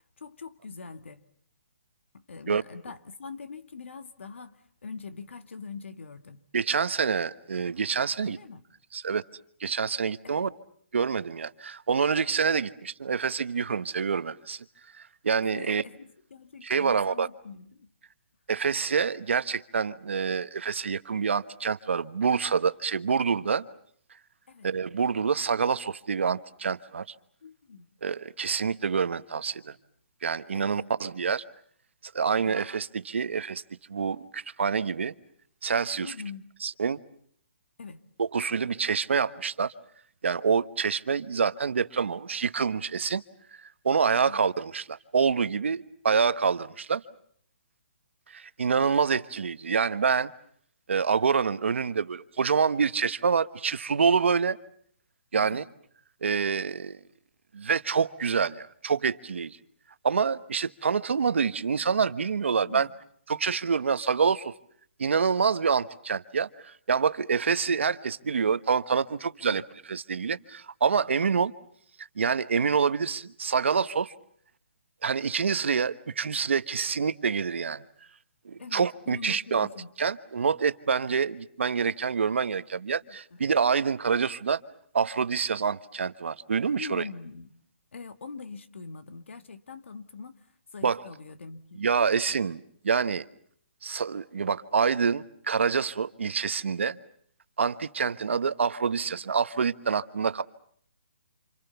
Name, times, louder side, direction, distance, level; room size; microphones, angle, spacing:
voice 1, 0.2-1.2 2.1-6.4 8.2-8.6 10.2-10.5 12.5-12.6 15.4-17.9 24.5-24.7 27.4-27.9 30.5-30.9 32.3-32.6 36.0-36.5 37.8-38.0 44.1-44.4 55.4-55.6 62.7-62.9 69.5-69.6 78.6-79.9 83.1-83.4 86.8-87.5 87.9-90.4 90.7-91.8, left 5 dB, 75° left, 2.0 m, -43 dB
voice 2, 6.5-8.4 8.9-9.2 9.6-10.5 10.9-14.6 15.2-15.8 16.6-17.3 18.5-23.6 24.6-27.0 28.0-29.7 30.2-31.4 32.1-33.6 33.9-35.1 35.6-36.1 36.6-37.0 38.2-39.7 40.2-43.2 43.6-47.0 48.3-50.3 50.9-54.6 55.3-55.6 56.2-57.0 57.5-59.6 60.0-62.9 63.3-64.5 65.0-69.6 69.9-71.5 72.0-74.1 75.0-77.8 78.4-79.7 80.0-84.6 84.9-87.0 90.8-91.0 91.8-93.3 93.8-97.0 97.6-100.4, right 6 dB, 75° right, 1.2 m, -26 dB
27.5 x 27.5 x 7.0 m
hypercardioid pair, 170°, 7 cm